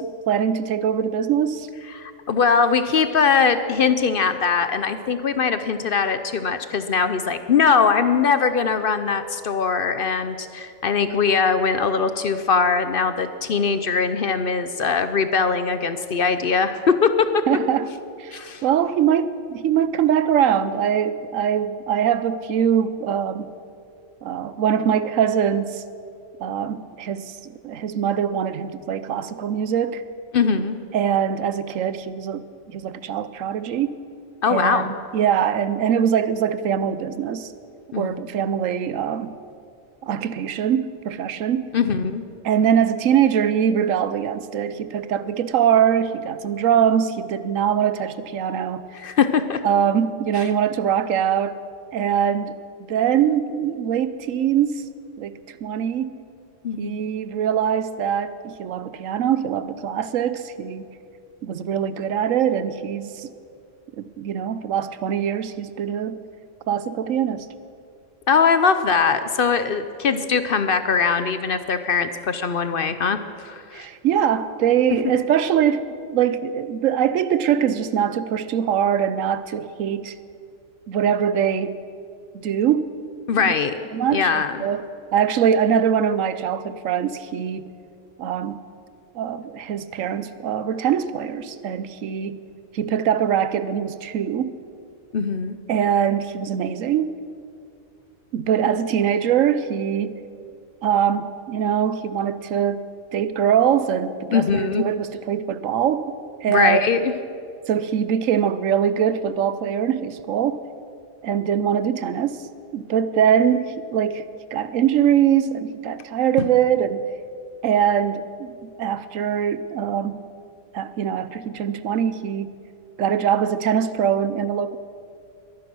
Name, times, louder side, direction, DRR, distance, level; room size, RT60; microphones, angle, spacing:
voice 1, 0.0-1.7 17.5-17.9 18.2-23.5 24.2-25.8 26.4-30.0 30.9-34.0 34.5-37.5 37.9-39.3 40.0-41.7 42.4-48.8 49.6-51.6 51.9-52.6 52.9-54.9 55.2-56.2 56.8-60.9 61.4-63.3 64.0-66.2 66.7-67.5 73.7-80.1 80.9-81.8 82.3-82.9 83.4-83.5 83.9-84.8 85.1-87.7 88.2-88.6 89.1-92.4 92.7-94.6 95.7-97.1 98.3-100.2 100.8-102.9 103.1-106.2 106.4-106.8 107.7-110.6 111.2-112.4 112.7-117.1 117.6-120.2 120.7-122.5 123.0-124.8, right 8 dB, 85° right, 14 dB, 1.1 m, -22 dB
voice 2, 2.0-17.4 18.3-18.6 30.3-30.8 34.4-34.9 37.9-38.2 41.7-42.2 49.0-49.6 56.6-57.0 68.3-73.9 83.3-83.8 84.1-84.7 95.1-95.5 104.3-104.8 106.5-107.1 116.4-116.5, left 5 dB, 55° left, 10 dB, 0.8 m, -21 dB
22.0 x 9.7 x 6.2 m, 2.4 s
omnidirectional pair, 1.3 m